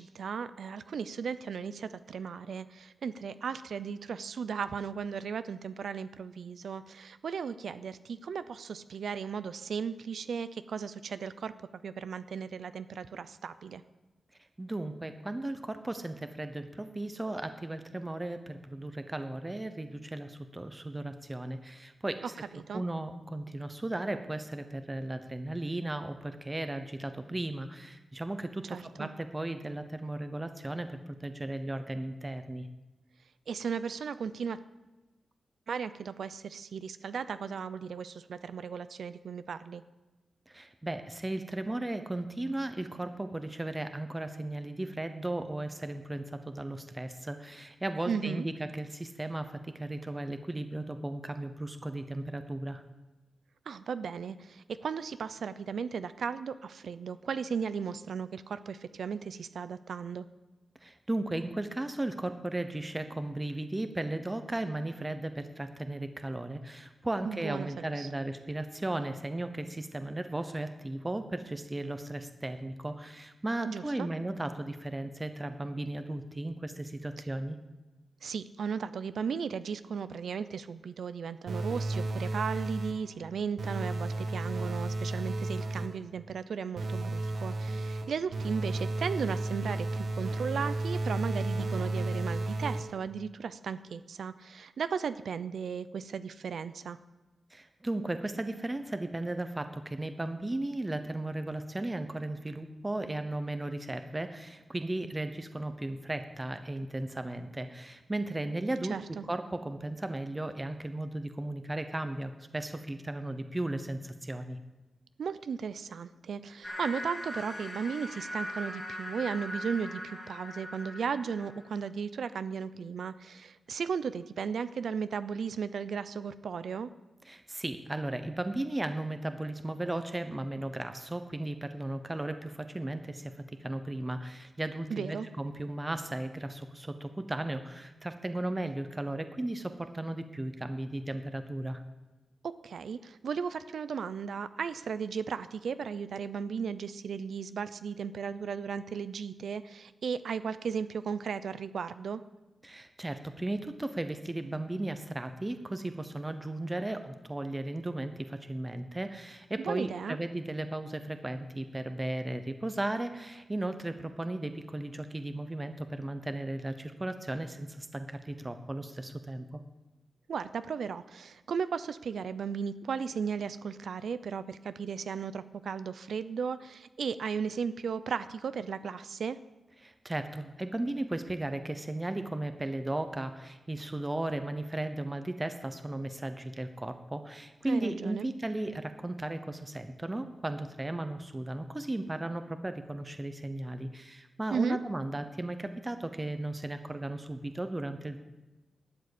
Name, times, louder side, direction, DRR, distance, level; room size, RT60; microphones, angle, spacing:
voice 1, 0.0-11.5 11.8-13.8 22.5-22.8 28.7-29.1 33.5-34.6 35.7-39.8 48.1-48.5 53.7-60.3 67.2-68.1 73.6-74.1 78.2-97.0 108.9-109.2 115.2-126.9 134.9-135.3 142.4-152.2 159.6-160.2 170.3-179.4 187.7-188.3 194.5-194.8, right 6 dB, 85° right, 13 dB, 0.5 m, -36 dB
voice 2, 14.6-22.2 22.7-32.7 40.5-52.8 60.8-77.6 97.5-114.6 127.3-133.3 133.6-141.8 152.6-169.6 179.8-198.2, right 1 dB, 15° right, 8 dB, 0.8 m, -36 dB
sound 1, 81.5-83.1 83.6-86.1 86.8-93.2, right 2 dB, 65° right, 1.1 m, -33 dB
sound 2, 116.6-121.7, equal, 20° left, 2.2 m, -40 dB
12.0 x 7.5 x 8.5 m, 1.1 s
wide cardioid pair, 150°, 0 cm